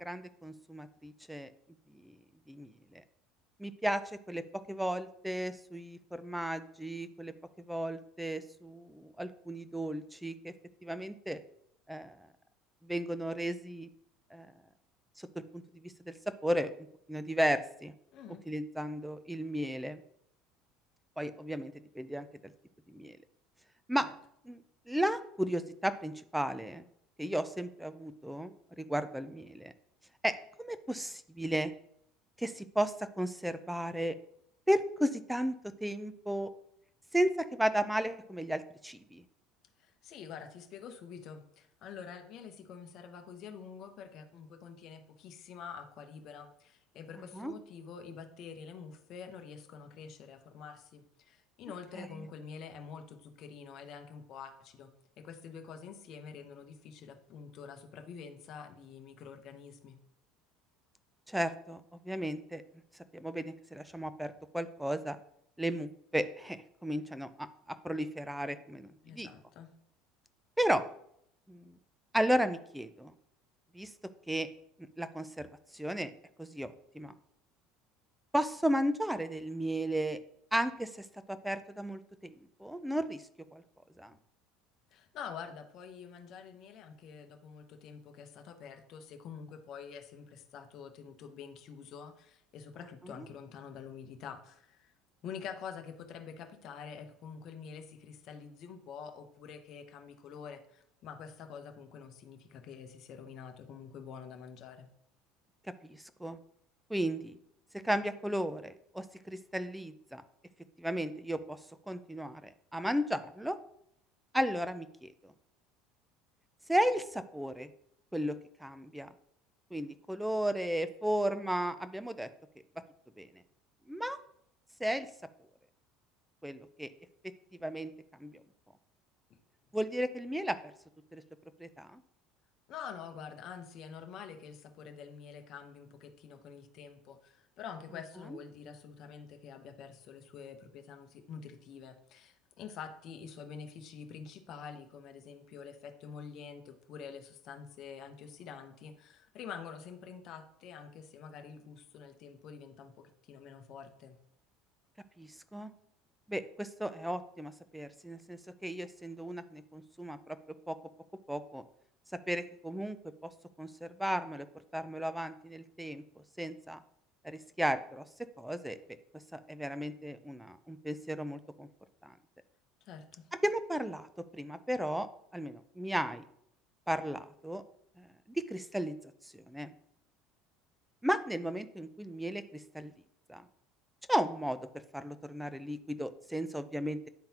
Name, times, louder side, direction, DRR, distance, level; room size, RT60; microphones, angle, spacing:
voice 1, 0.0-1.5 2.0-2.1 2.5-3.0 3.6-4.4 4.7-10.5 10.8-11.4 11.9-12.2 12.8-13.9 14.3-14.5 15.5-16.1 16.4-17.9 18.5-20.0 21.2-22.5 22.9-23.1 23.9-24.0 24.5-24.6 24.9-26.9 27.2-29.7 30.2-31.7 32.4-34.1 34.7-35.5 35.8-36.5 37.1-39.2 47.3-47.5 52.0-52.2 61.3-62.6 63.1-65.2 65.6-65.9 66.1-67.5 67.8-69.3 70.6-70.8 71.5-71.8 72.1-73.1 73.7-73.9 74.3-74.5 75.0-75.5 75.7-76.1 76.4-77.1 78.3-80.2 80.5-80.9 81.3-82.3 82.6-83.2 83.5-83.6 84.0-84.1 93.2-93.3 105.8-106.4 106.9-107.4 107.8-110.2 110.8-111.6 111.9-113.6 114.3-115.3 116.7-117.7 118.1-118.3 118.6-119.1 119.7-122.3 123.2-123.3 123.9-124.2 124.8-125.1 126.4-126.9 127.6-127.9 128.2-128.3 129.7-130.6 131.1-131.2 131.6-132.0 155.2-155.7 156.3-160.4 160.7-160.8 161.3-161.6 162.3-163.0 163.6-164.5 164.7-166.0 166.4-166.8 167.2-168.0 168.4-168.8 169.3-171.7 172.0-172.1 173.4-174.1 174.3-175.1 175.3-176.2 176.9-177.6 178.0-178.1 178.5-178.9 179.3-179.7 181.0-182.9 183.3-183.4 184.1-184.6 184.9-187.0, equal, 5° right, 12 dB, 0.5 m, -34 dB
voice 2, 18.1-18.4 24.0-24.1 39.8-54.9 55.2-60.0 69.0-69.7 84.9-94.9 95.2-104.9 132.7-154.2 172.8-173.3, left 6 dB, 50° left, 6 dB, 0.9 m, -47 dB
10.0 x 3.8 x 2.9 m, 0.72 s
supercardioid pair, 125°, 0 cm